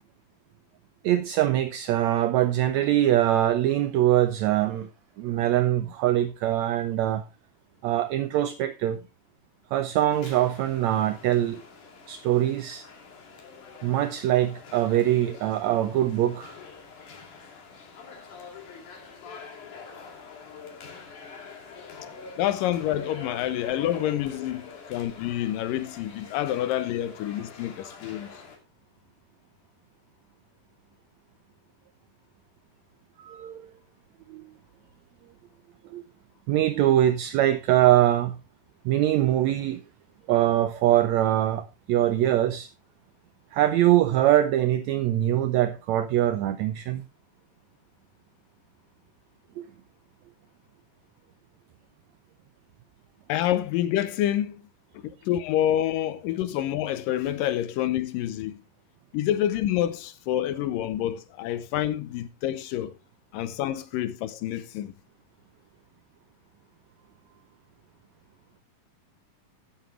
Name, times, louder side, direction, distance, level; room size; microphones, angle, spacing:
voice 1, 1.0-4.9 5.2-7.2 7.8-9.0 9.7-11.6 12.1-12.9 13.8-16.5 33.2-33.7 34.3-34.4 35.9-36.0 36.5-38.4 38.8-39.8 40.3-42.7 43.5-47.0 49.6-49.7, right 13 dB, 75° right, 1.6 m, -23 dB
sound 1, 10.1-28.6, left 4 dB, 65° left, 3.9 m, -45 dB
voice 2, 22.4-28.3 53.3-54.6 55.2-58.6 59.1-62.9 63.3-64.9, left 12 dB, 80° left, 2.4 m, -27 dB
13.0 x 10.0 x 3.2 m
omnidirectional pair, 3.9 m